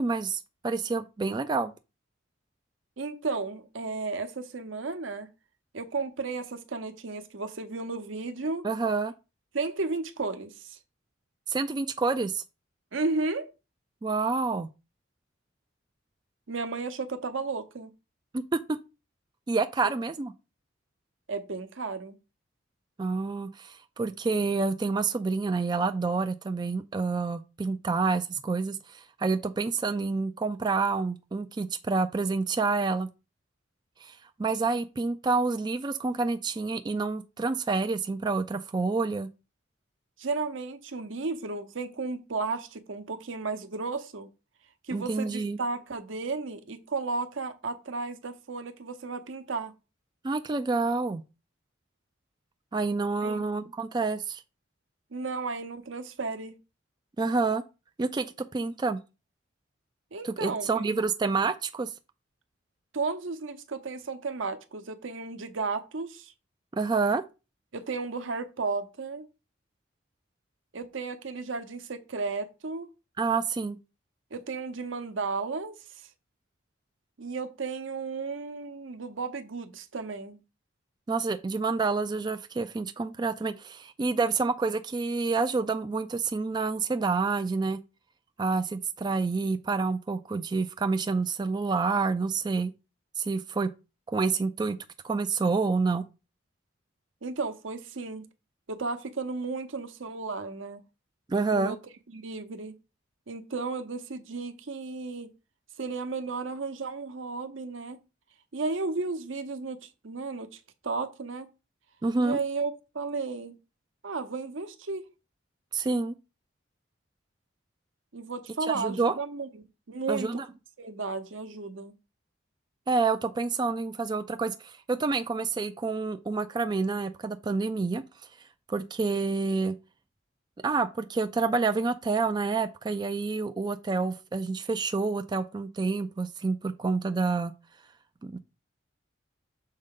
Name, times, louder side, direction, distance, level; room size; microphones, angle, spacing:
voice 1, 0.0-1.7 8.6-9.1 11.5-12.4 14.0-14.7 18.3-18.8 19.5-20.3 23.0-33.1 34.0-39.3 44.9-45.6 50.2-51.2 52.7-54.4 57.2-57.6 58.0-59.0 60.2-61.9 66.7-67.2 73.2-73.8 81.1-87.8 88.4-92.7 93.2-93.7 94.1-94.8 95.0-96.0 101.3-101.8 112.0-112.4 115.7-116.1 118.7-119.2 120.1-120.4 122.9-128.0 128.7-129.8 130.6-137.5 138.2-138.4, right 4 dB, 20° right, 0.3 m, -28 dB
voice 2, 3.0-5.3 5.7-8.7 9.5-10.8 12.9-13.5 16.5-17.9 21.3-22.2 40.2-44.3 44.9-49.7 53.2-53.4 55.1-56.6 60.1-61.0 62.9-66.3 67.7-69.3 70.7-72.9 74.3-76.0 77.2-80.4 97.2-98.3 98.7-100.8 101.5-101.8 102.1-102.7 103.3-105.3 105.8-108.0 108.5-111.5 112.2-113.6 114.0-115.1 118.1-120.4 120.8-122.0, right 3 dB, 80° right, 0.8 m, -34 dB
6.4 x 4.5 x 3.7 m
head